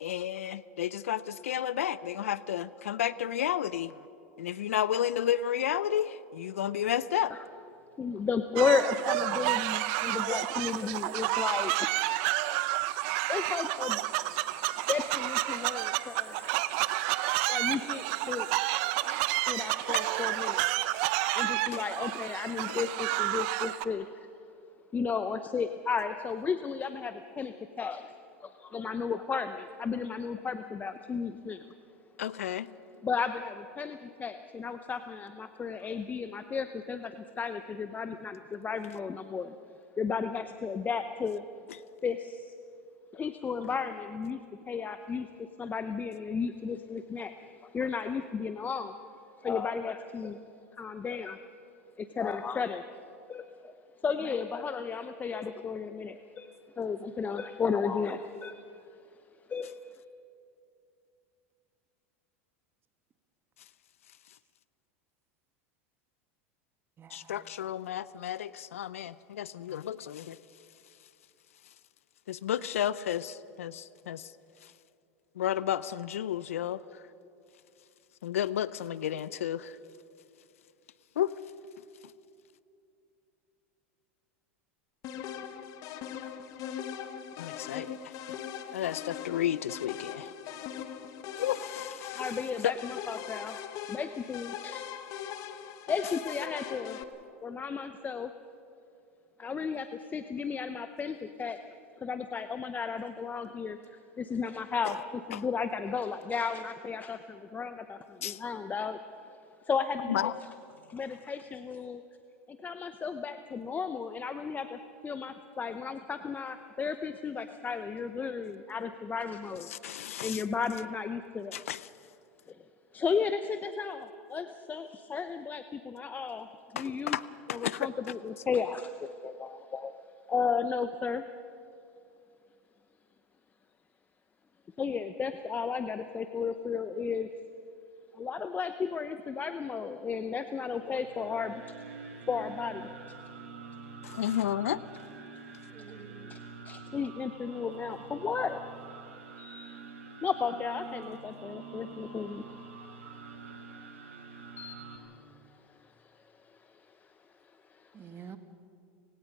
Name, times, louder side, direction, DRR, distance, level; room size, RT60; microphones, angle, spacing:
voice 1, 0.0-3.9 4.4-7.3 19.9-20.0 21.7-21.8 22.7-22.8 32.2-32.7 67.1-70.4 72.3-74.3 75.4-76.8 78.2-79.8 81.2-81.3 87.4-88.0 88.3-88.4 88.7-90.3 91.4-92.3 92.6-92.7 104.8-105.0 105.3-105.4 108.2-108.4 110.1-110.3 119.7-120.4 121.5-121.9 126.8-127.2 127.5-127.9 144.0-144.8, left 11 dB, 85° left, 18 dB, 0.5 m, -32 dB
voice 2, 8.0-11.9 13.3-14.2 14.9-16.6 17.5-18.5 19.5-20.6 21.1-24.2 24.9-28.1 28.4-31.7 33.0-39.5 40.0-41.4 42.0-42.5 43.1-44.4 44.7-48.9 49.4-50.4 50.8-51.4 52.0-52.8 53.3-53.7 54.0-58.6 59.5-59.8 92.2-93.6 93.9-94.9 95.9-97.0 97.4-98.3 99.4-101.6 102.0-109.0 109.6-110.3 110.9-112.0 112.5-121.6 122.5-122.6 122.9-126.5 126.7-127.2 127.5-129.9 130.3-131.3 134.8-137.3 138.1-141.6 142.3-142.9 146.3-146.4 146.6-148.6 149.4-149.8 150.2-152.5 152.8-153.8 154.6-156.9 157.7-157.9, left 5 dB, 25° left, 9 dB, 0.8 m, -34 dB
rooster mayhem, 8.6-23.8, right 16 dB, 60° right, 0.8 m, -30 dB
voice 3, 9.3-9.6 67.0-67.4 145.7-146.4 157.9-158.4, right 7 dB, 30° right, 9 dB, 1.7 m, -48 dB
sound 1, 85.0-97.0, left 9 dB, 50° left, 1.3 m, -41 dB
sound 2, 140.7-155.0, right 4 dB, 80° right, 3.5 m, -47 dB
30.0 x 17.5 x 5.4 m, 2.7 s
hypercardioid pair, 100°, 7 cm